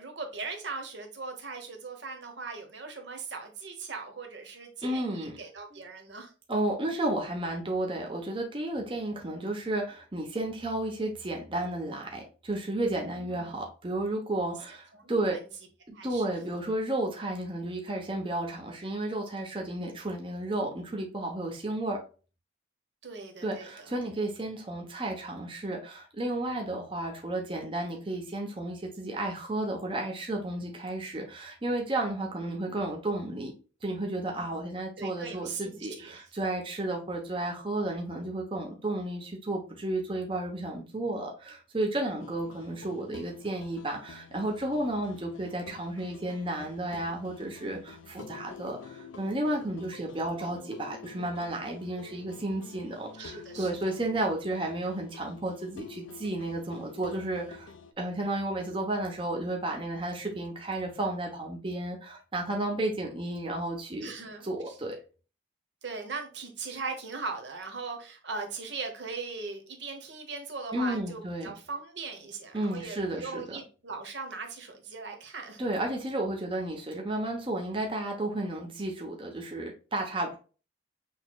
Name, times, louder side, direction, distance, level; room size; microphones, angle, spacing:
voice 1, 0.0-6.3 13.1-13.4 14.9-15.4 15.9-16.2 23.0-23.9 34.3-34.5 35.0-36.2 52.6-52.8 53.2-53.9 64.0-64.7 65.8-75.6, right 4 dB, 65° right, 1.0 m, -39 dB
voice 2, 4.8-5.3 5.7-5.8 6.5-15.4 15.9-22.0 23.4-33.5 33.8-57.7 58.0-64.1 64.4-65.0 70.7-71.5 72.5-73.6 75.6-80.4, right 1 dB, 25° right, 0.8 m, -32 dB
sound 1, 42.2-57.9, left 5 dB, 80° left, 0.5 m, -48 dB
6.4 x 3.0 x 2.3 m
head